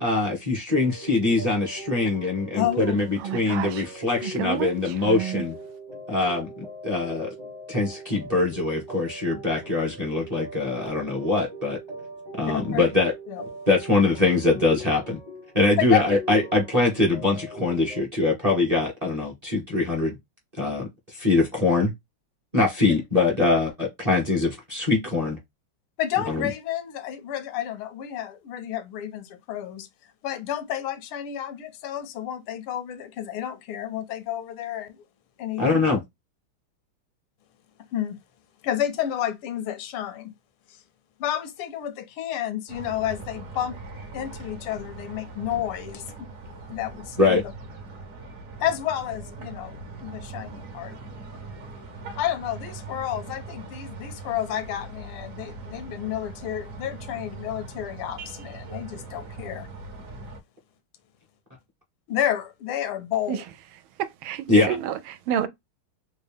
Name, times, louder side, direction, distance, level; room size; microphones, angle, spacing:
voice 1, 0.0-5.5 6.1-6.5 6.8-7.3 7.7-11.8 12.3-13.1 13.7-15.2 15.5-20.1 20.5-21.9 22.5-25.4 26.3-26.5 35.6-36.0 47.2-47.4 64.5-64.7, left 3 dB, 30° right, 0.6 m, -23 dB
sound 1, 0.7-18.0, equal, 30° left, 0.5 m, -41 dB
voice 2, 2.5-3.0 12.4-12.8 13.3-13.4 15.8-16.0 26.0-29.9 30.2-35.0 35.4-35.8 37.9-38.2 38.6-40.3 40.7-40.8 41.2-43.8 44.1-46.3 46.7-47.4 48.6-51.0 52.2-59.7 62.1-63.4, left 11 dB, 90° left, 1.6 m, -30 dB
voice 3, 3.2-3.8 4.2-4.7 5.1-5.4 63.3-63.4 64.0-64.9 65.3-65.5, right 10 dB, 80° right, 1.4 m, -29 dB
sound 2, 42.7-60.4, right 3 dB, 55° right, 1.0 m, -41 dB
3.9 x 2.2 x 3.4 m
omnidirectional pair, 2.3 m